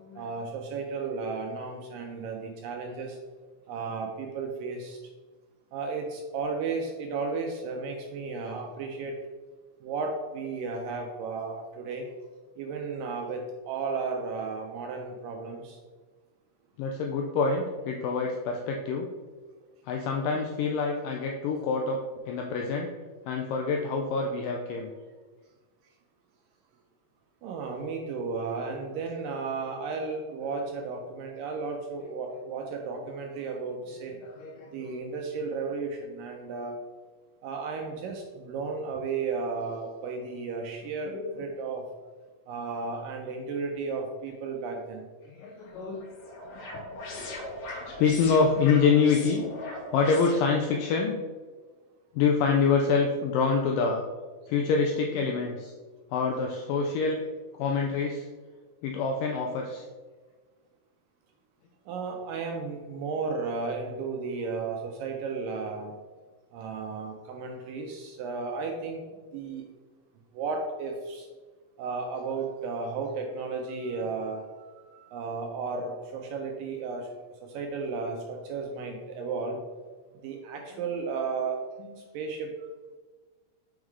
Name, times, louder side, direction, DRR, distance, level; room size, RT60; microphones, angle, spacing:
voice 1, 0.2-3.2 3.7-5.0 5.7-9.1 9.8-12.1 12.6-15.8 27.4-34.2 34.7-36.8 37.4-41.8 42.5-45.0 61.9-65.9 66.5-69.0 69.3-69.6 70.3-71.3 71.8-77.1 77.5-79.6 80.2-81.6 82.0-82.5, right 4 dB, 80° right, 1 dB, 2.0 m, -34 dB
voice 2, 16.8-19.1 19.9-22.0 22.3-22.9 23.3-24.9 34.2-35.0 41.1-41.3 45.4-46.1 46.7-46.8 48.0-49.4 49.9-51.2 52.2-54.0 54.5-55.7 56.1-57.3 57.6-58.3 58.8-59.8, left 5 dB, 85° left, 1 dB, 1.9 m, -26 dB
sound 1, 45.6-50.8, left 2 dB, 65° left, 2.5 m, -40 dB
6.3 x 3.8 x 4.6 m, 1.4 s
omnidirectional pair, 4.4 m